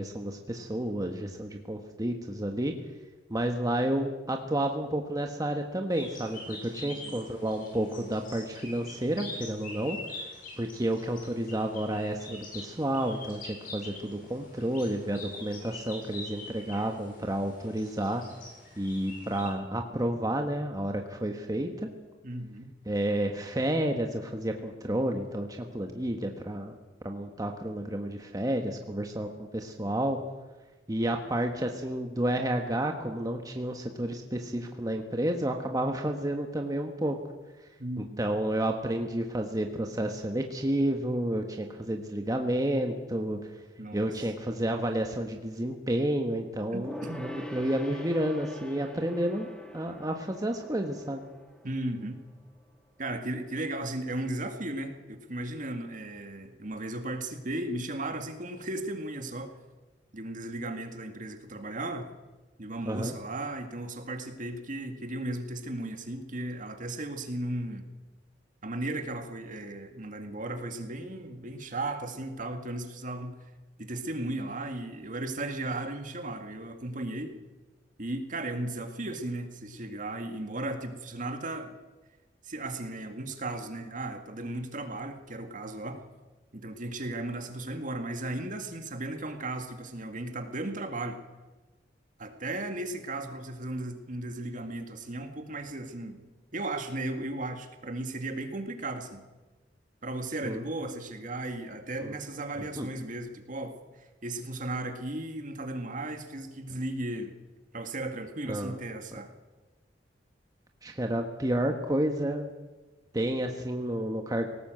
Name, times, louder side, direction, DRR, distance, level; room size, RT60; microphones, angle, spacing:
voice 1, 0.0-2.7 3.3-10.0 10.6-18.2 18.8-21.9 22.8-26.8 27.0-30.2 30.9-37.2 38.0-43.4 43.9-49.5 49.7-51.2 62.9-63.1 100.4-100.6 102.0-102.2 102.8-102.9 108.4-108.8 110.8-112.5 113.1-114.5, right 1 dB, 20° right, 3 dB, 1.4 m, -30 dB
sound 1, 5.9-19.5, left 2 dB, 55° left, 7.9 m, -45 dB
voice 2, 6.8-7.2 22.2-22.7 37.8-38.2 43.8-44.3 46.7-47.3 51.6-52.2 53.0-59.5 60.1-62.1 62.6-67.9 68.6-73.4 73.8-77.4 78.0-81.8 82.4-86.0 86.5-91.2 92.2-96.2 96.5-99.3 100.0-107.3 107.7-109.3, right 2 dB, 45° right, 6 dB, 2.0 m, -36 dB
Gong, 46.8-52.7 53.0-53.1, equal, 5° left, 1.9 m, -45 dB
20.0 x 18.0 x 7.8 m, 1.2 s
head